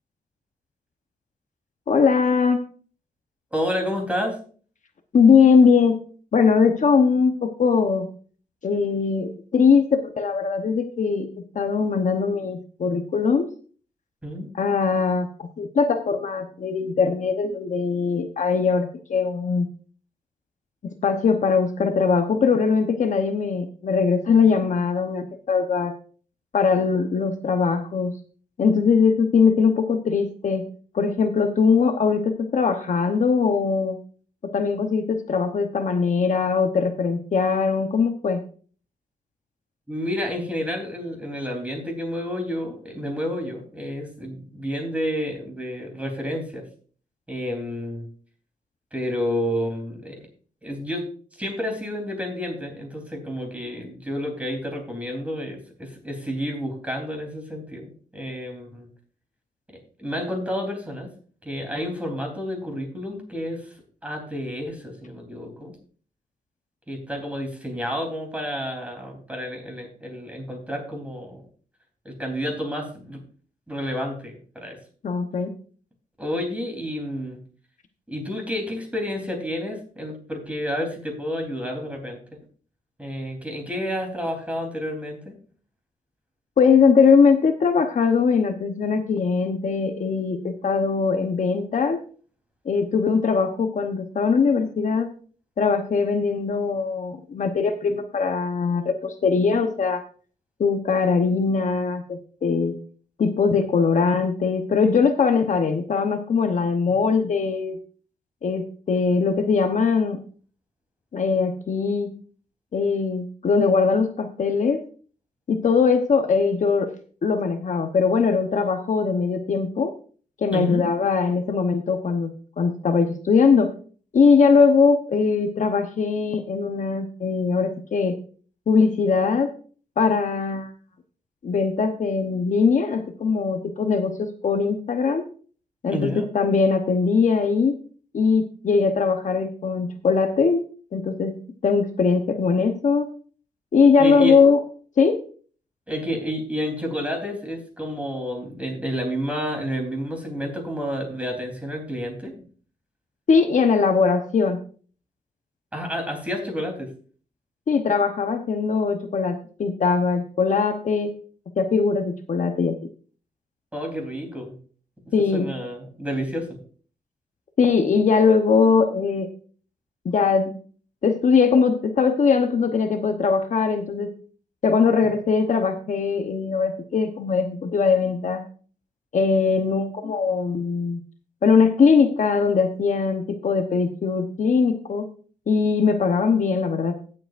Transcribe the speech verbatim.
Hola, Hola, ¿cómo estás? bien, bien. Bueno, de hecho, un poco eh, triste porque la verdad es de que he estado mandando mis currículums ¿Mm? a así, plataformas de internet en donde hay ahora sí que un espacio para buscar trabajo, pero realmente que nadie me, me regresa la llamada o me hace callback para l- los trabajos. Entonces eso sí me tiene un poco triste. Por ejemplo, ¿tú ahorita estás trabajando o, o también conseguiste tu trabajo de esta manera o te referenciaron? ¿Cómo fue? Mira, en general, en, en el ambiente que muevo yo, eh, me muevo yo, es bien de, de referencias. Em, pero eh, es- yo siempre he sido independiente, entonces como que yo lo que ahí te recomiendo es, es, es seguir buscando en ese sentido. Em, eh, me han contado personas que hay un formato de currículum que es A T S, si no me equivoco, que está como diseñado como para, para el, el- el encontrar como el candidato más r- relevante para eso. No, ok. Oye, y, mm, ¿y tú qué, qué experiencia tienes? En- porque a ver si te puedo ayudar de repente. Eh, ¿qué- ¿en qué has trabajado anteriormente? Pues anteriormente he trabajado en atención al cliente, y he estado en ventas. Eh, tuve un trabajo cuando estaba en la universidad, trabajé vendiendo materia prima para repostería, o sea, azúcar, harinas, este, tipos de colorantes, pero yo no estaba en esa área, yo estaba más como en la de moldes, este, lo que se llaman eh, aquí, eh, donde guardan los pasteles y todo eso, eh, yo lo manejaba, pero bueno, era un trabajo de medio tiempo que me Ujú. ayudaba en ese momento cuando, cuando estaba yo estudiando. Y ya luego eh, trabajé en una, eh, ahora sí que publicidad para ventas en línea, así como tipos negocios por Instagram. Entonces Ya. también atendí ahí y llegué a trabajar en- con chocolate. Entonces tengo experiencia como en eso. Y ya Y, y, luego, ¿sí? es que, y, y en chocolates es como en, en la misma, en el mismo segmento como de atención al cliente. Sí, y en elaboración. Ah, ah, hacías chocolates. Sí, trabajaba haciendo chocolates, pintaba el chocolate, hacía figuras de chocolate y así. Oh, qué rico. Eso Sí, suena delicioso. sí, y ya luego eh, ya estudié, como estaba estudiando, pues no tenía tiempo de trabajar, entonces ya cuando regresé trabajé, eh, ahora sí que como de ejecutiva de ventas en un como, mm, bueno, una clínica donde hacían tipo de pedicure clínico y me pagaban bien, la verdad.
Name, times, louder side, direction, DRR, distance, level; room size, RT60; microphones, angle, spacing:
voice 1, 1.9-2.6 5.1-6.0 6.3-8.1 8.6-11.3 11.5-13.5 14.6-19.7 21.0-25.9 26.5-28.1 28.6-30.6 30.9-34.0 34.4-38.4 75.0-75.5 86.6-92.0 92.6-95.1 95.6-100.0 100.6-102.8 103.2-107.8 108.4-110.2 111.1-112.1 112.7-114.8 115.5-116.9 117.2-119.9 120.4-123.7 124.1-128.1 128.7-129.5 130.0-130.7 131.4-135.2 135.8-136.1 136.3-137.8 138.1-140.6 140.9-143.1 143.7-144.6 145.0-145.2 153.3-154.6 157.7-161.1 161.6-162.8 165.1-165.5 167.6-169.3 170.0-170.5 171.0-174.1 174.6-178.4 179.1-181.0 181.4-185.1 185.5-186.9, left 5 dB, 55° left, 6 dB, 1.0 m, -21 dB
voice 2, 3.5-4.4 14.2-14.5 39.9-46.6 47.3-48.1 48.9-50.3 50.6-51.1 51.3-58.9 60.0-61.1 61.4-65.8 66.9-71.4 72.1-73.2 73.7-74.8 76.2-77.4 78.1-82.2 83.0-85.3 106.9-107.0 120.5-120.8 135.9-136.3 144.0-144.4 145.9-152.4 155.7-156.9 163.7-164.6 165.1-166.6 175.0-175.1, equal, 10° right, 2 dB, 3.5 m, -30 dB
17.0 x 7.7 x 2.5 m, 0.42 s
wide cardioid pair, 125°, 15 cm